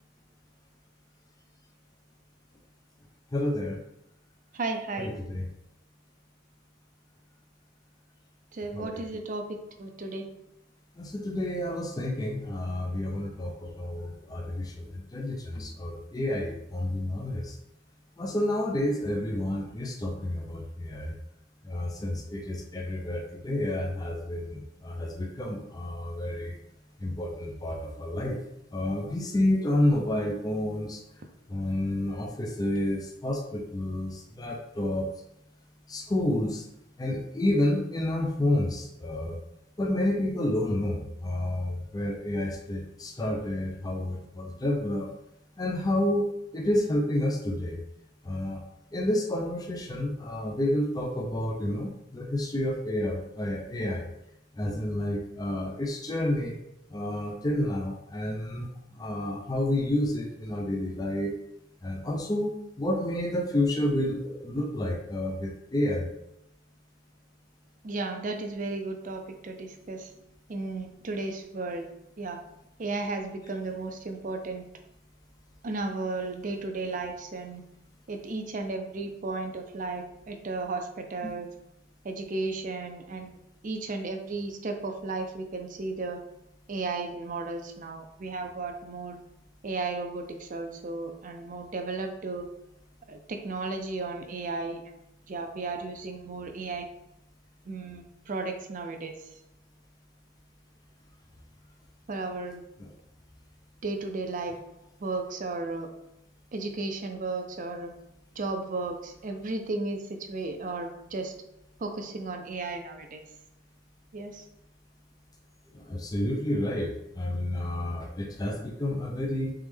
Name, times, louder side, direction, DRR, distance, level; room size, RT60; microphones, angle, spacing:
voice 1, 3.3-3.8 4.9-5.4 8.7-9.0 11.0-17.6 18.2-21.1 21.6-26.5 27.0-28.4 28.7-31.0 31.5-35.1 35.9-36.6 37.0-39.4 39.8-45.1 45.6-47.8 48.2-48.6 48.9-54.1 54.5-56.6 56.9-58.7 58.9-61.3 61.8-62.5 62.8-66.1 81.2-81.3 102.8-102.9 115.7-119.5, left 1 dB, 20° left, 1 dB, 0.4 m, -30 dB
voice 2, 4.5-5.1 8.5-10.2 67.8-70.1 70.5-71.9 72.2-72.4 72.8-74.6 75.6-77.6 78.1-81.5 82.0-83.3 83.6-86.2 86.7-89.2 89.6-92.5 93.1-94.8 95.3-96.8 97.7-99.1 102.1-102.6 103.8-104.6 105.0-105.9 106.5-107.9 108.4-111.3 111.8-113.2 114.1-114.4, right 3 dB, 40° right, 5 dB, 0.5 m, -34 dB
3.4 x 3.1 x 3.3 m, 0.82 s
head